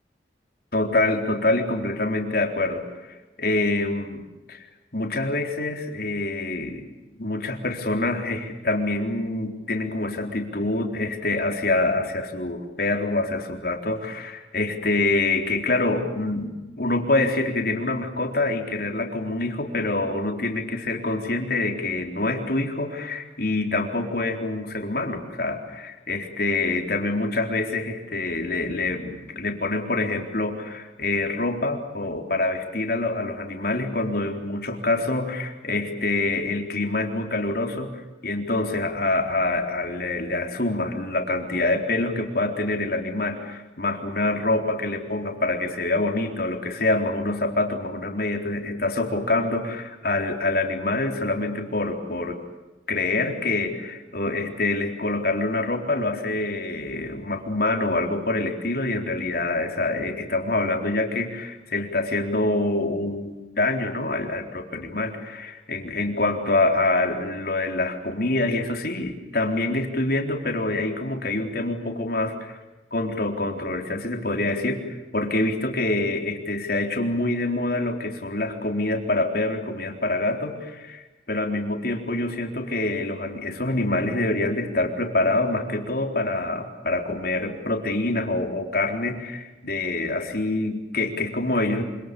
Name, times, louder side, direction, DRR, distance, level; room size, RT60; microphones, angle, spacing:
voice 1, 0.7-4.2 4.5-6.9 7.2-52.4 52.9-72.6 72.9-91.8, left 2 dB, 55° left, 3 dB, 3.9 m, -26 dB
27.0 x 27.0 x 7.0 m, 1.1 s
head